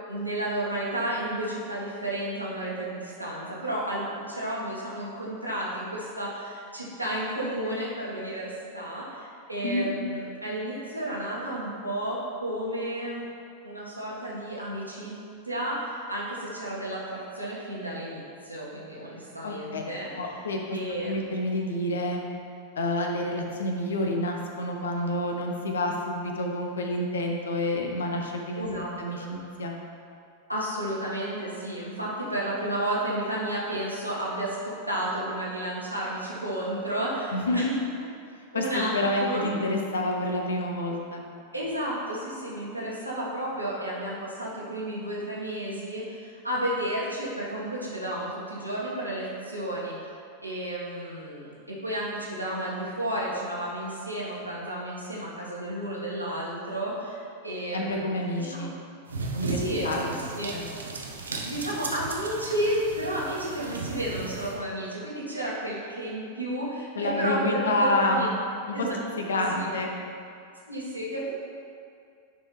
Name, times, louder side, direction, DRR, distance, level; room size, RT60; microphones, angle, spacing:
voice 1, 0.1-13.2 13.6-15.1 15.5-20.1 20.7-21.1 28.5-28.9 29.2-29.3 30.5-34.6 34.9-37.6 38.5-39.5 41.5-50.1 50.4-58.7 59.4-59.9 60.3-60.6 60.9-61.1 61.4-68.3 68.7-68.9 69.6-69.7 70.7-71.3, right 1 dB, 90° right, -6 dB, 1.7 m, -32 dB
voice 2, 19.4-19.8 20.2-20.8 21.0-22.2 22.8-29.7 37.3-37.7 38.5-41.2 57.7-58.7 59.3-60.1 60.5-60.7 67.0-68.3 68.7-68.9 69.2-70.1, left 1 dB, 70° left, 1 dB, 0.9 m, -28 dB
sound 1, 59.1-64.6, right 3 dB, 70° right, 0.7 m, -36 dB
10.5 x 4.8 x 3.4 m, 2.4 s
figure-of-eight pair, 90°, 0 cm